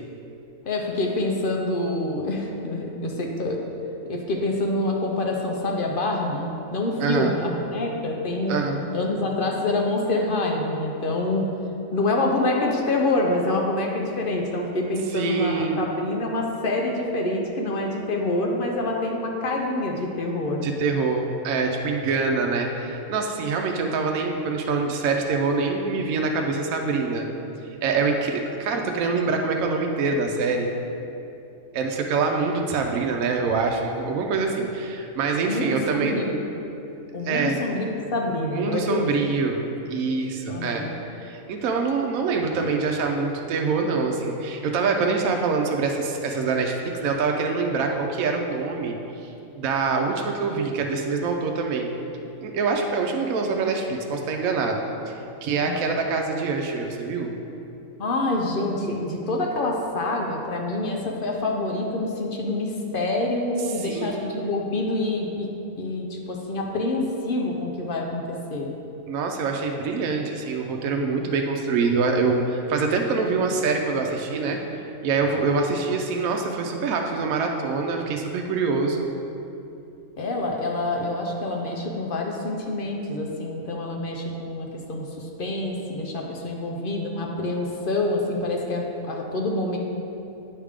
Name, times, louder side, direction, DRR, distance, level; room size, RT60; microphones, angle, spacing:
voice 1, 0.7-3.6 4.0-11.5 11.9-20.6 35.4-36.4 37.1-39.1 40.5-40.9 55.6-55.9 58.0-65.5 65.8-68.7 80.2-89.8, left 2 dB, 55° left, 1 dB, 0.6 m, -26 dB
voice 2, 7.0-7.3 8.5-8.8 15.1-15.8 20.6-27.3 27.8-30.7 31.7-36.3 37.2-37.6 38.4-39.6 39.9-40.8 41.2-49.3 49.6-51.9 52.4-57.3 63.8-64.5 69.1-74.6 75.0-79.0, right 4 dB, 75° right, 2 dB, 1.0 m, -25 dB
8.7 x 3.4 x 4.9 m, 2.8 s
omnidirectional pair, 1.5 m